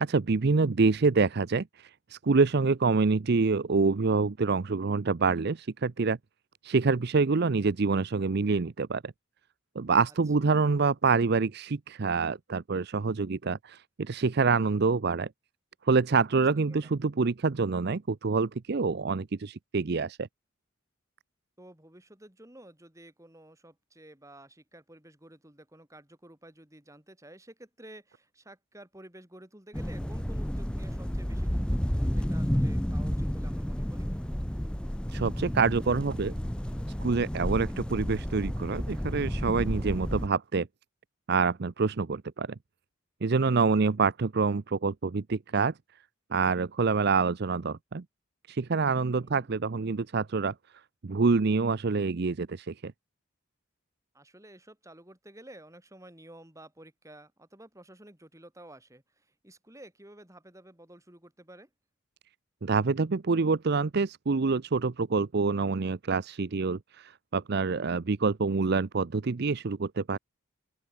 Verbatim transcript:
আচ্ছা, বিভিন্ন দেশে দেখা যায় স্কুলের সঙ্গে কমিউনিটি ও অভিভাবকদের অংশগ্রহণটা বাড়লে শিক্ষার্থীরা শেখার বিষয়গুলো নিজের জীবনের সঙ্গে মিলিয়ে নিতে পারে। তো বাস্তব আচ্ছা। উদাহরণ বা পারিবারিক শিক্ষা, তারপরে সহযোগিতা, এটা শেখার আনন্দও বাড়ায়। ফলে ছাত্ররা বুঝতে কিন্তু পারলাম। শুধু পরীক্ষার জন্য নয়, কৌতূহল থেকেও অনেক কিছু শিখতে এগিয়ে আসে। তো ভবিষ্যতের জন্য যদি কোনো সবচেয়ে বা শিক্ষার পরিবেশ গড়ে তুলতে কোনো কার্যকর উপায় যদি জানতে চাই, সেক্ষেত্রে শিক্ষার পরিবেশ গড়ে তুলতে গেলে কোন, কোন উদ্যোগ নিয়ে সবচেয়ে বেশি গুরুত্বপূর্ণ যেটা আসলে পাওয়া উচিত বলে আমরা মনে করি? সবচেয়ে কার্যকর হবে স্কুলে এমন একটা পরিবেশ তৈরি করা যেখানে সবাই নিজের মতো ভাবতে আর আপনার প্রশ্ন করতে পারে। এজন্য নমনীয় পাঠ্যক্রম, প্রকল্প ভিত্তিক কাজ আর খোলামেলা আলোচনা দরকার। সেখানে আনন্দ থাকলে তখন কিন্তু ছাত্ররা ভুল নিয়েও আসলে এগিয়ে যেতে শেখে। আসলে এসব চালু করতে গেলে অনেক সময় নিয়ম বা পরীক্ষা অথবা প্রশাসনিক জটিলতাও আসে। স্কুলে কিভাবে ধাপে ধাপে বদল শুরু করতে পারে? ধাপে, ধাপে পরিবর্তন আনতে স্কুলগুলো ছোট প্রকল্প, নমনীয় ক্লাস শিডিউল, আপনার আ বিকল্প মূল্যায়ন পদ্ধতি দিয়ে শুরু করতে পারে।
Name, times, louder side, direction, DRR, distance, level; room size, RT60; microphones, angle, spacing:
voice 1, 0.0-1.6 2.1-6.2 6.6-9.1 9.8-15.3 15.8-20.2 35.1-36.3 37.0-40.7 41.3-42.5 43.2-45.7 46.3-48.0 48.5-50.5 51.0-52.9 62.6-70.2, right 4 dB, 50° right, 0.6 m, -26 dB
voice 2, 21.6-34.1 43.7-43.9 49.2-49.5 54.1-61.7, right 1 dB, 15° right, 3.3 m, -52 dB
sound 1, 29.7-40.3, equal, 5° left, 0.7 m, -31 dB
open air
head